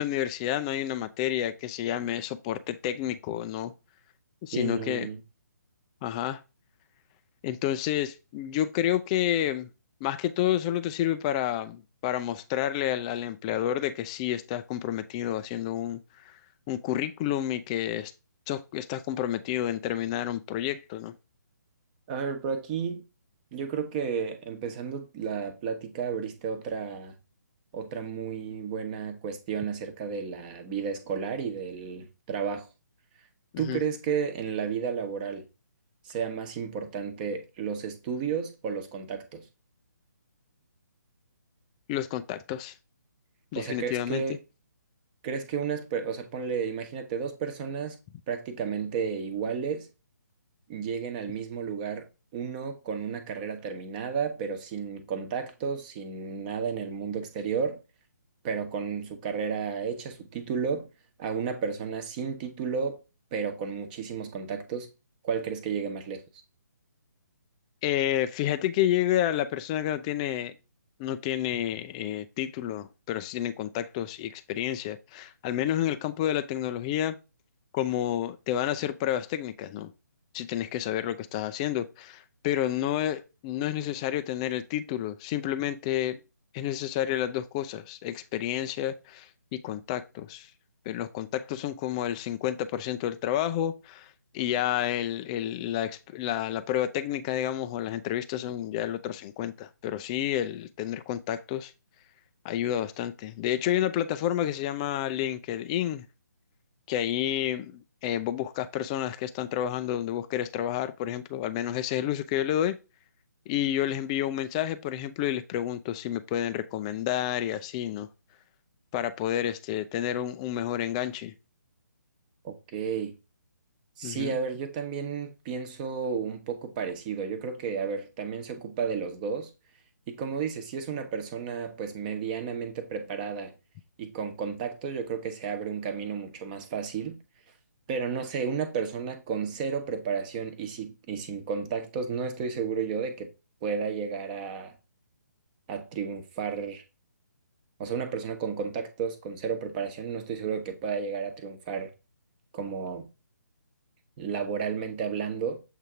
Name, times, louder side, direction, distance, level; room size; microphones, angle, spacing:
voice 1, 0.0-3.7 4.4-5.1 6.0-6.4 7.4-9.7 10.0-16.0 16.3-16.4 16.7-18.1 18.5-21.1 33.5-33.8 41.9-42.7 43.5-44.2 67.8-70.5 71.0-77.2 77.7-79.9 80.3-86.2 86.5-90.5 90.9-94.1 94.3-101.7 102.4-106.1 106.9-112.8 113.5-118.1 118.9-121.3 124.0-124.4, left 11 dB, 20° left, 0.4 m, -30 dB
voice 2, 4.5-5.2 22.1-23.0 23.5-27.1 27.7-32.7 33.6-35.4 36.0-39.4 43.5-44.4 45.2-48.0 48.3-49.9 50.7-52.1 52.3-57.8 58.4-60.9 61.2-63.0 63.3-64.9 65.2-66.2 122.4-123.1 124.0-129.5 130.1-133.5 134.0-137.2 137.9-143.3 143.6-144.7 145.7-146.8 147.8-151.9 152.5-153.1 154.2-155.6, right 6 dB, 25° right, 1.0 m, -32 dB
7.6 x 2.7 x 4.8 m
figure-of-eight pair, 140°, 10 cm